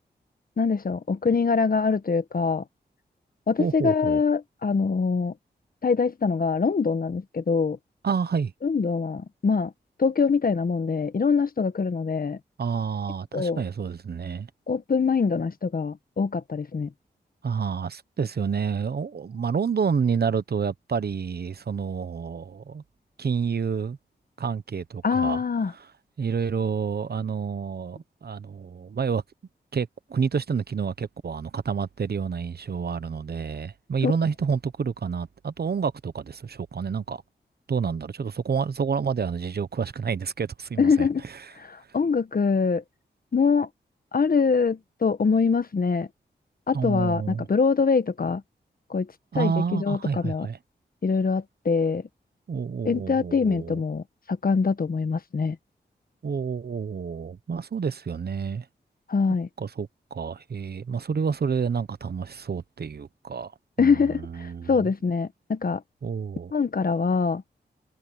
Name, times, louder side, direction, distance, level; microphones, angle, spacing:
voice 1, 0.6-2.6 3.5-5.3 5.8-7.8 8.6-9.7 10.0-12.4 13.3-13.6 14.7-16.9 25.0-25.7 34.0-34.2 40.8-41.2 41.6-42.8 43.3-43.7 44.1-46.1 46.7-48.4 48.9-49.1 49.4-50.5 51.0-52.1 52.8-54.0 54.3-55.6 59.1-59.5 63.8-65.8 66.5-67.4, left 5 dB, 50° left, 1.3 m, -24 dB
voice 2, 3.6-4.2 8.0-8.5 12.6-14.5 17.4-22.8 23.2-24.0 24.4-25.4 26.2-29.2 29.7-37.2 37.7-41.1 46.7-47.5 49.3-50.6 52.5-53.8 56.2-58.6 59.6-63.5 63.8-64.8 66.0-66.5, right 6 dB, 60° right, 1.1 m, -29 dB
cardioid pair, 60°, 19 cm